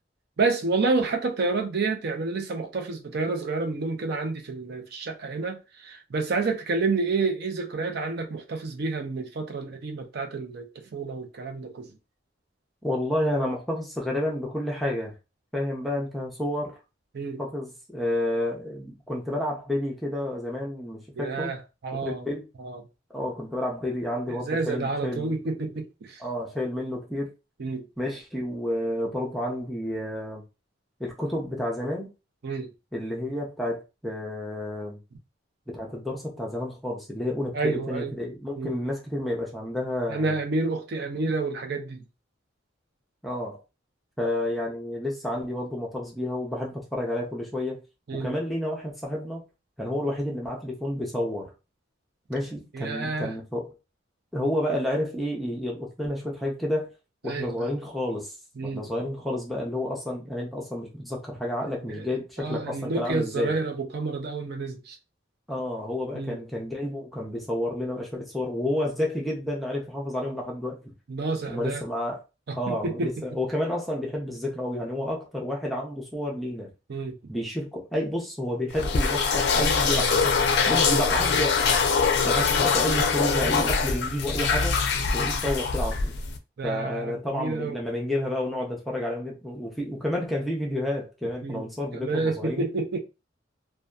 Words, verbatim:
بس والله، وحتى الطيارات ديت يعني انا لسه محتفظ بطياره صغيره منهم كده عندي في ال- في الشقه هنا. بس عايزك تكلمني ايه ايه ذكريات عندك محتفظ بيها من الفتره القديمه بتاعت الطفوله والكلام ده كله. والله أنا محتفظ غالبا بكل حاجة. فاهم بقى أنت؟ صور مم. محتفظ. آه كنت بلعب بيلي كده زمان، مش فاكره؟ يا فكرة اه بيلي. اه اه كنت بلعب بيلي، عندي برضه ازازه ده شايل على شايل طول. اه شايل منه كتير. مم. ماشي. وبرضه عندي آه الكتب بتاع زمان، مم. اللي هي بتاعت آه بتاعت الدراسة بتاع زمان خالص، اللي هي أولى ابتدائي ايوه وتانية ايوه. ابتدائي. ممكن مم. ناس كتير ما يبقاش انا عندها. امير، اختي اميره، والحاجات دي. اه فيعني لسه عندي برضه محتفظ بيها وبحب اتفرج عليها كل شويه. مم. وكمان لينا واحد صاحبنا كان هو الوحيد اللي معاه تليفون بيصور. ماشي. كان يا كان هو هو بقى اللي عارف ايه ي- يلقط لنا شويه حاجات كده. واحنا ايوه صغيرين ايوه. خالص، واحنا مم. صغيرين خالص بقى، اللي هو اصلا يعني انت اصلا مش بتتذكر حاجه، عقلك مش جايب اه، شكلك اصلا كان النوكيا عامل ازاي. الزراير ابو كاميرا ده اول ما نزل. اه هو بقى مم. كان كان جايبه وكان بيصور لنا بقى شويه صور، وهو ذكي جدا، عارف يحافظ عليهم لحد دلوقتي. ناصح هما لسه ده. معاه. اه لسه هو كمان اصلا بيحب الذكرى قوي، يعني هو اكتر واحد عنده صور لينا. مم. بيشاركوا اي، بص هو بيحب يوثق اي لحظه، اي لحظه تحصل في اي خروجه، اي اكل بنجيبه، اي حاجه تلاقيه يصور كده على طول. ده فطبعا جميل أوي. لما بنجيبها بقى ونقعد نتفرج على النت، وفي وكمان كان في فيديوهات، كمان كنا مم. بنصور فيديوهات واحنا كمان. صغيرين.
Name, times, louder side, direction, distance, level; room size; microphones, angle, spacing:
voice 1, 0.4-11.9 17.1-17.4 21.2-21.6 21.8-22.3 22.6-22.8 24.5-26.2 27.6-27.9 32.4-32.7 37.5-38.1 38.6-38.7 40.1-42.0 48.1-48.3 52.7-53.3 57.2-57.7 58.6-58.9 61.9-62.1 62.4-65.0 66.1-66.4 71.1-71.8 72.5-73.1 76.9-77.2 80.8-81.0 86.6-87.8 91.4-91.6 91.9-93.0, right 3 dB, 55° right, 0.5 m, -29 dB
voice 2, 12.8-15.1 15.5-16.8 17.4-21.5 21.9-22.4 23.1-25.3 26.2-27.3 28.0-30.4 31.0-32.1 32.9-35.0 35.7-40.3 43.2-43.6 44.2-47.8 48.2-49.4 49.8-51.5 52.3-53.7 54.3-56.9 57.2-58.4 58.6-63.6 65.5-70.8 71.5-72.2 72.5-76.7 77.3-80.3 80.7-81.7 82.2-84.8 85.1-86.1 86.6-92.6, left 1 dB, ahead, 0.5 m, -30 dB
sound 1, 78.7-86.4, left 5 dB, 60° left, 0.4 m, -23 dB
2.6 x 2.2 x 2.3 m
head